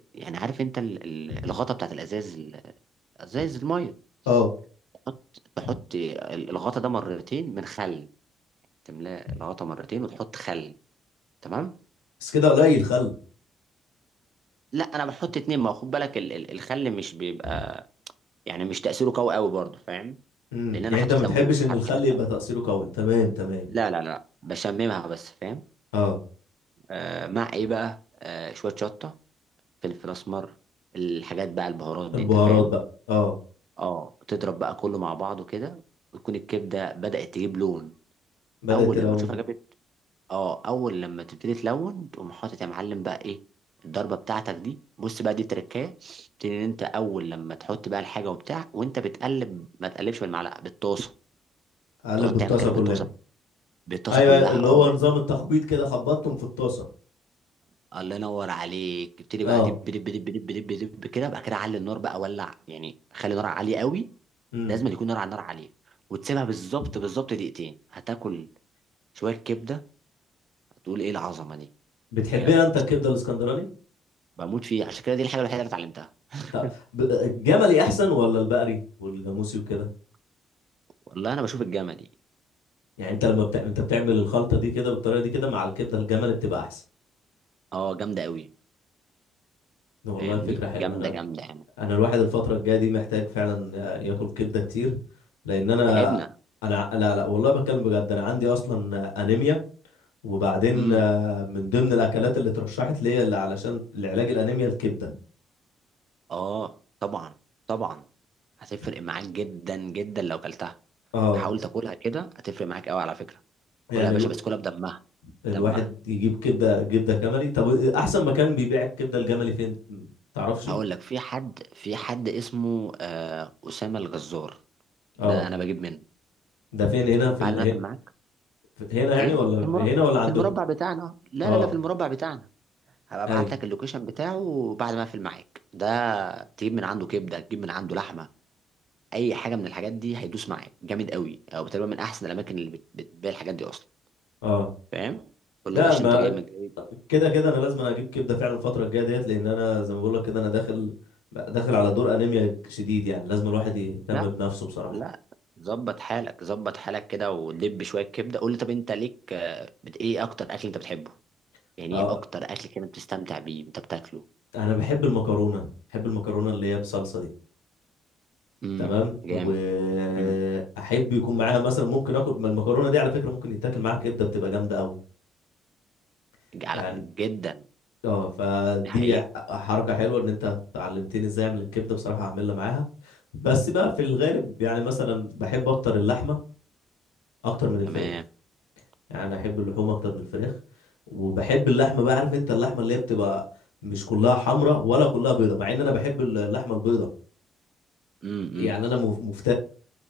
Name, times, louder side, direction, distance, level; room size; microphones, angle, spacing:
voice 1, 0.0-2.6 3.2-4.0 5.1-5.2 5.6-8.1 8.9-10.7 11.4-11.7 14.7-17.8 18.5-20.2 20.7-22.0 23.7-25.6 26.9-29.1 29.8-30.5 30.9-32.7 33.8-35.8 36.2-37.9 38.7-39.6 40.3-43.4 43.8-51.1 52.2-53.0 53.9-55.0 57.9-64.1 64.7-65.7 66.1-68.5 69.2-69.8 70.8-71.7 72.3-72.5 74.4-76.7 81.1-82.1 87.7-88.5 90.2-91.6 95.9-96.3 100.7-101.0 106.3-106.8 107.0-107.3 107.7-108.0 108.6-110.7 111.3-113.4 114.0-115.0 115.5-115.8 120.7-124.6 125.2-126.0 127.4-128.0 129.1-129.9 130.3-132.5 133.1-135.4 135.7-138.3 139.1-143.8 144.9-145.2 145.6-146.7 154.1-154.3 154.9-155.2 155.6-161.1 161.8-164.2 168.6-169.0 169.2-169.5 170.2-170.4 176.5-177.7 178.8-179.2 187.9-188.2 198.2-198.8, right 6 dB, 50° right, 0.5 m, -30 dB
voice 2, 12.2-13.1 20.5-23.7 25.9-26.2 32.1-32.8 33.1-33.3 38.6-39.4 52.0-53.0 54.1-56.8 59.4-59.7 64.5-64.8 72.1-73.7 76.5-76.6 76.9-79.9 83.0-86.8 90.0-91.1 91.8-95.0 95.4-96.2 96.6-99.6 100.2-105.1 111.1-111.4 113.9-114.3 115.4-120.1 120.3-120.7 125.2-125.4 126.7-127.7 128.9-130.4 131.4-131.7 133.3-133.5 144.4-144.7 145.7-146.3 147.1-150.9 151.3-154.5 154.8-155.0 161.9-162.1 164.5-165.7 165.9-167.3 168.8-174.9 176.7-177.0 178.0-179.2 179.5-182.8 183.4-186.4 187.4-188.1 189.1-190.5 191.1-193.4 193.8-197.1 198.6-199.5, left 4 dB, 80° left, 1.2 m, -24 dB
7.8 x 5.1 x 2.4 m
figure-of-eight pair, 40°, 0 cm